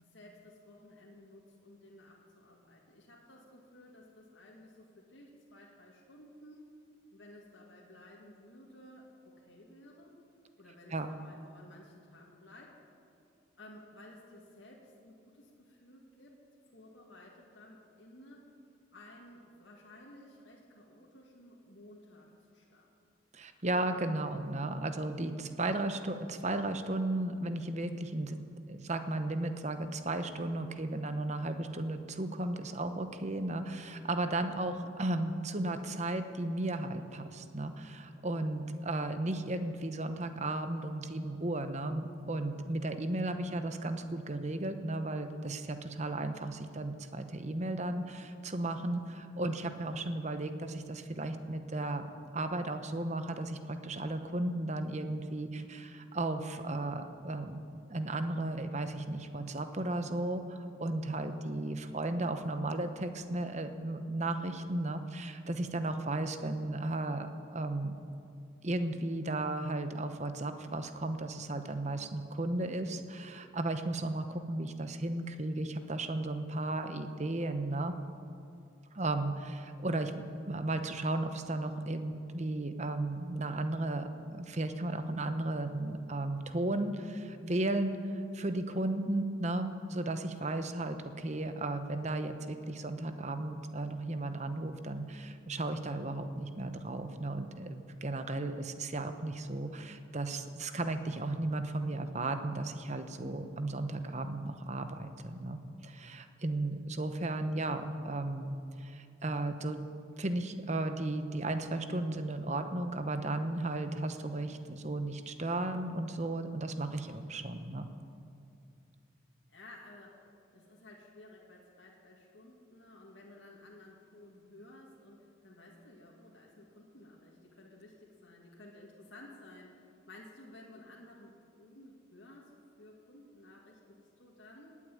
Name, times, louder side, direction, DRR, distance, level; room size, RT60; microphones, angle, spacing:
voice 1, 0.0-6.7 7.1-10.2 10.6-12.8 13.6-16.4 16.7-18.5 18.9-23.1 119.5-132.5 132.8-134.7, left 1 dB, 70° left, -3 dB, 2.1 m, -55 dB
voice 2, 23.3-28.4 28.7-57.6 57.9-67.9 68.6-78.0 78.9-109.8 110.2-117.9, right 2 dB, 35° right, 8 dB, 0.9 m, -35 dB
19.0 x 8.6 x 8.6 m, 2.5 s
head